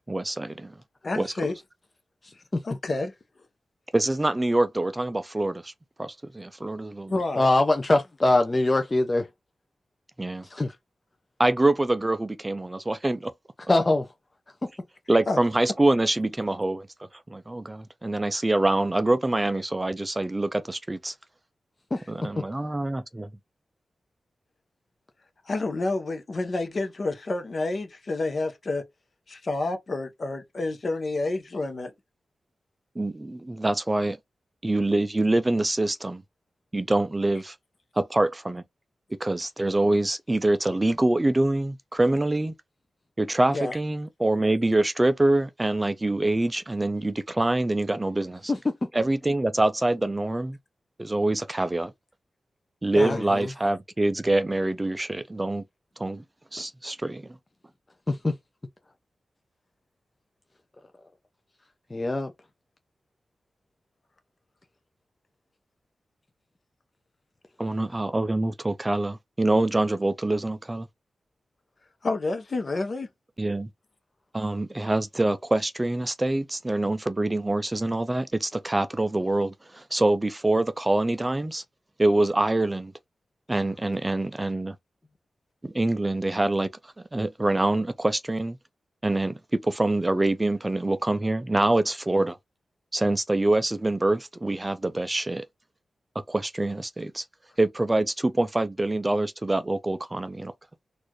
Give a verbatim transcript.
West Side, yeah. West Coast. Okay. This is not New York, though. We're talking about Florida prostitutes. Yeah, Florida's a little bit. Oh, I wouldn't trust uh, New York either. Yeah. I grew up with a girl who became one. That's why I know. Oh. Like from high school, and then she became a hoe and stuff. I'm like, oh God. And then I see around. I grew up in Miami, so I just I look at the streets. And I'm like, oh, not too bad. I don't know. When they get to a certain age, do they have to stop, or, or is there any age limit? That's why you live. You live in the system. You don't live apart from it, because there's always either it's illegal what you're doing criminally. You're trafficking, yeah. Or maybe you're a stripper and like you age and then you decline, then you got no business. Everything that's outside the norm is always a caveat. Live yeah. life, have kids, get married, do your shit. Don't don't stray. You know? Yep. I wanna. Uh, I'm gonna move to Ocala. You know, John Travolta lives in Ocala. Oh, does he really? Yeah. Um, it has the equestrian estates. They're known for breeding horses and all that. It's the capital of the world. So before the colony times, it was Ireland and and and and England. They had like a renowned equestrian, and then people from the Arabian Peninsula will come here. Now it's Florida. Since the U S has been birthed, we have the best shit. Equestrian estates. It provides two point five billion dollars to that local economy in Ocala.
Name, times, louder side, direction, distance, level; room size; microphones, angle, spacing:
voice 1, 0.1-0.7 1.2-1.3 3.9-5.7 6.0-7.2 10.2-10.5 11.4-13.3 15.1-21.1 22.1-23.3 33.0-34.2 34.6-36.2 36.7-37.6 38.0-38.6 39.2-42.5 43.2-48.5 48.9-50.6 51.0-51.9 52.8-55.6 56.0-56.2 56.5-57.3 67.6-70.9 73.4-73.7 74.3-81.6 82.0-82.9 83.5-84.8 85.6-86.7 87.1-88.6 89.0-92.4 92.9-95.4 96.3-97.2 97.6-100.5, right 2 dB, 20° right, 0.4 m, -25 dB
voice 2, 1.0-1.6 2.6-3.1 7.1-7.5 15.3-15.4 25.5-28.8 29.3-31.9 43.5-43.8 52.9-53.2 72.0-73.1, left 2 dB, 50° left, 0.9 m, -29 dB
voice 3, 7.4-9.3 10.5-10.7 13.7-14.1 14.6-14.7 21.9-22.0 48.5-48.7 53.0-53.5 58.1-58.3 61.9-62.3, left 2 dB, 30° left, 0.5 m, -23 dB
4.2 x 2.5 x 3.0 m
cardioid pair, 75°, 0 cm